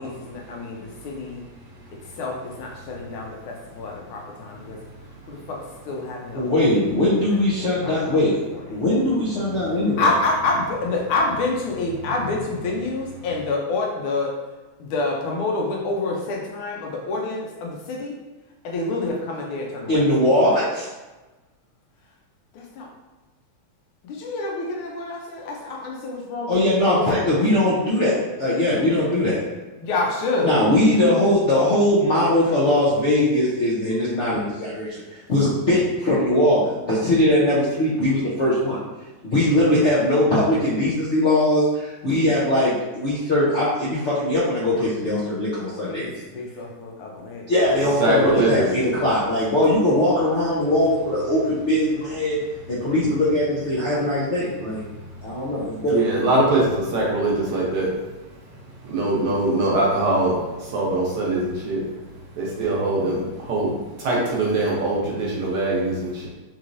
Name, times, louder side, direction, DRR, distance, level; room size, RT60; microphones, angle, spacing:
voice 1, 0.0-1.4 2.2-4.8 5.3-5.6 5.9-6.4 6.7-8.2 10.0-14.3 14.8-18.1 18.6-20.0 22.5-22.9 24.0-27.3 29.8-30.5 45.8-47.4, left 3 dB, 85° left, -1 dB, 1.6 m, -27 dB
voice 2, 6.3-8.3 8.7-10.1 19.9-20.9 26.5-29.4 30.4-35.0 35.3-38.8 39.2-46.2 47.5-52.4 52.7-54.8 55.2-56.0, left 1 dB, 65° left, -9 dB, 0.7 m, -20 dB
voice 3, 48.0-48.6 55.9-57.9 58.9-60.3 60.7-61.8 62.4-63.7 64.0-66.3, right 2 dB, 65° right, -4 dB, 1.2 m, -22 dB
3.8 x 3.1 x 2.6 m, 1.1 s
omnidirectional pair, 2.2 m